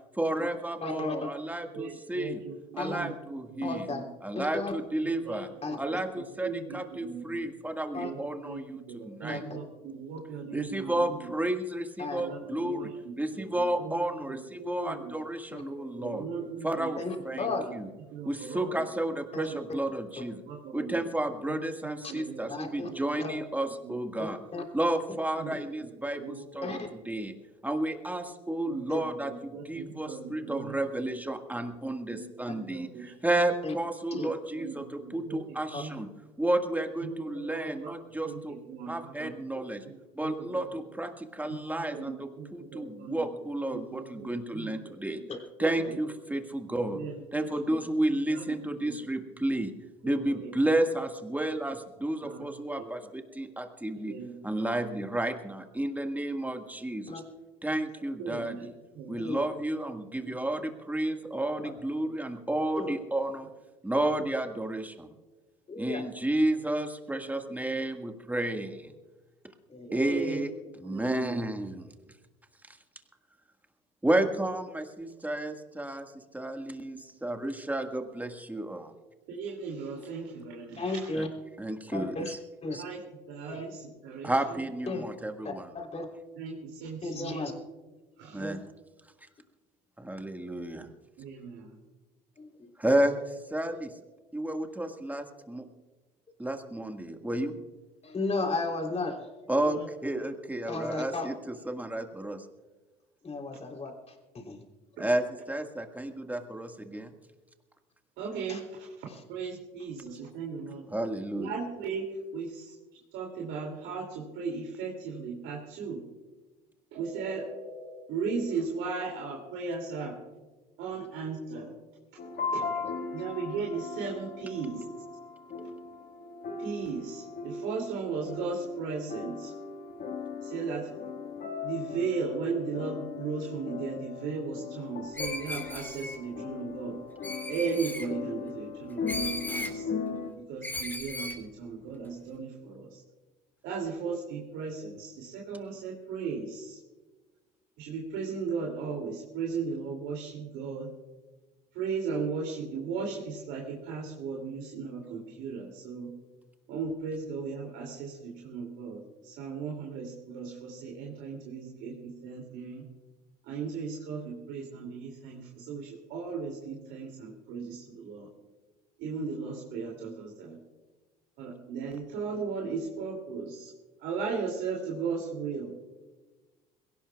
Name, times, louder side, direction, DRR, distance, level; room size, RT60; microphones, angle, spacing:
voice 1, 0.2-2.4 2.8-3.8 4.2-5.5 5.8-9.4 10.5-12.9 13.2-16.2 16.6-17.9 18.2-20.4 20.7-24.4 24.7-26.7 27.1-27.3 27.6-36.1 36.4-38.6 38.9-39.8 40.2-45.2 45.6-47.0 47.3-49.7 50.0-54.1 54.4-57.1 57.6-58.6 59.1-63.5 63.8-65.1 65.8-68.9 69.9-70.5 70.8-71.9 74.0-76.1 76.3-78.9 81.2-81.3 81.6-82.4 82.7-82.8 84.2-85.7 88.3-88.6 90.0-90.9 92.8-93.2 93.5-93.9 94.3-95.6 96.4-97.6 99.5-102.4 105.0-107.1 110.9-111.5, right 1 dB, 10° right, 5 dB, 1.7 m, -31 dB
voice 2, 0.8-1.3 2.8-3.0 3.6-4.0 4.4-4.7 5.6-5.8 7.9-8.1 9.3-9.4 12.0-12.2 15.5-15.6 17.0-17.7 19.3-19.8 22.5-22.9 23.2-23.4 24.2-24.6 25.5-25.6 26.6-26.8 28.9-29.0 33.6-33.7 34.1-34.3 35.7-35.8 45.8-45.9 57.1-57.2 59.2-59.4 62.8-62.9 65.7-66.1 69.7-70.2 80.8-81.3 81.9-82.3 82.6-82.8 83.5-83.7 84.9-85.0 85.7-86.1 87.0-87.5 88.4-88.6 92.4-92.7 98.0-99.5 100.7-101.3 103.2-104.6 108.5-108.6, left 3 dB, 30° left, 2 dB, 3.5 m, -34 dB
voice 3, 1.6-3.1 3.5-4.0 5.2-5.5 5.9-6.0 6.4-7.4 7.9-11.3 12.2-13.9 14.3-15.1 15.9-16.9 17.3-17.7 18.1-18.8 19.3-19.6 20.5-21.1 21.5-21.6 22.1-22.4 22.8-23.0 23.8-24.3 25.4-25.5 25.8-27.0 28.6-31.2 31.8-32.2 32.5-33.1 34.1-35.9 37.0-37.9 38.2-40.6 41.5-43.3 43.7-45.3 45.6-45.7 46.9-47.8 48.3-48.9 50.0-50.5 52.2-52.4 52.8-53.1 54.1-54.7 55.8-55.9 58.2-58.7 58.9-59.5 60.2-60.4 69.9-70.4 70.7-71.4 79.3-81.1 82.8-83.0 83.3-84.6 86.3-87.4 88.2-88.4 91.2-91.8 99.6-100.2 105.0-105.1 108.2-110.9 111.4-112.8 113.1-116.0 116.9-120.2 120.8-121.7 122.5-122.6 123.1-124.8 125.6-125.7 126.6-129.5 130.4-130.9 131.6-137.0 137.5-139.9 140.4-143.0 143.6-146.8 147.8-150.9 151.7-156.1 156.7-162.9 163.4-168.3 169.0-170.6 171.4-173.7 174.0-175.7, right 5 dB, 70° right, -1 dB, 2.8 m, -37 dB
sound 1, 122.2-140.3, left 5 dB, 50° left, 1.6 m, -38 dB
Screech, 135.1-136.2 137.2-138.1 139.1-139.7 140.6-141.4, left 1 dB, 10° left, 3.4 m, -36 dB
22.0 x 17.5 x 2.4 m, 1.2 s
hypercardioid pair, 70°, 20 cm